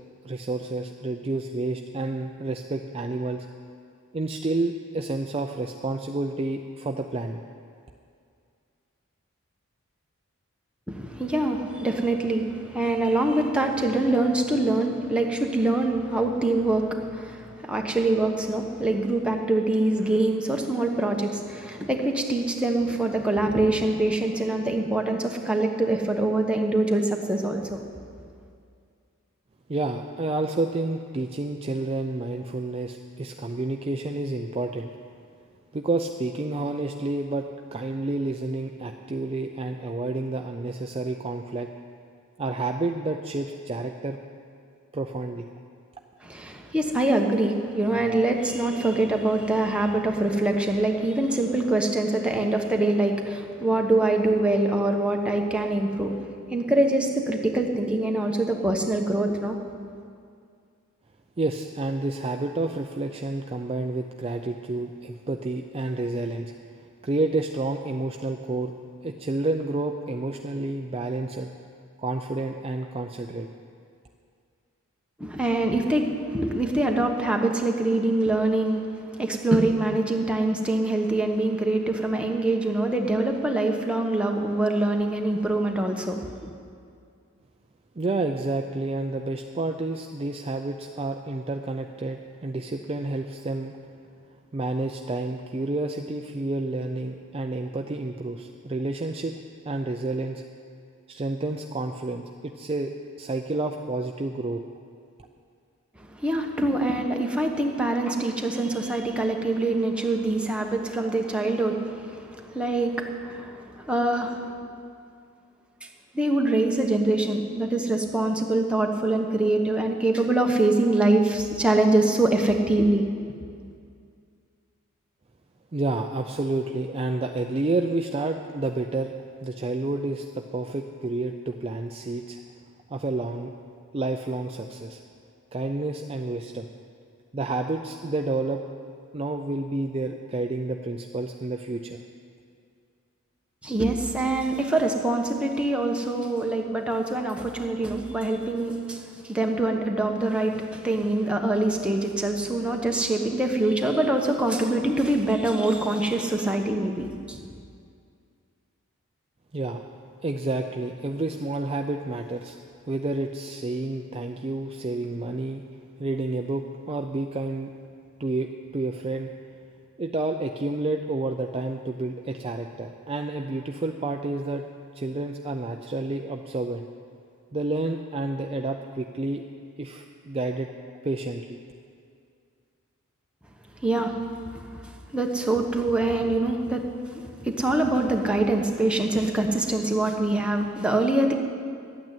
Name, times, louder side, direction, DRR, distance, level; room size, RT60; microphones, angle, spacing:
voice 1, 0.2-3.5 4.1-7.4 29.7-34.9 35.7-41.7 42.4-44.2 44.9-45.5 61.4-66.5 67.0-68.7 69.0-71.5 72.0-73.5 88.0-93.8 94.5-99.3 99.7-100.4 101.1-102.9 103.2-104.6 125.7-129.1 129.4-132.4 132.9-133.5 133.9-135.0 135.5-136.7 137.3-138.6 139.1-142.0 159.5-159.8 160.2-162.6 162.8-165.6 166.0-167.7 168.2-169.3 170.0-174.6 174.9-176.9 177.5-179.4 179.8-180.7 181.0-181.6, right 2 dB, 25° right, 4 dB, 0.4 m, -29 dB
voice 2, 10.9-27.8 46.2-56.1 56.5-59.6 75.2-78.8 79.2-86.5 106.0-114.5 116.1-123.0 143.6-157.4 183.8-184.2 184.5-184.6 185.1-186.8 187.1-191.3, right 2 dB, 5° right, 1 dB, 1.1 m, -24 dB
12.0 x 9.0 x 9.0 m, 2.3 s
head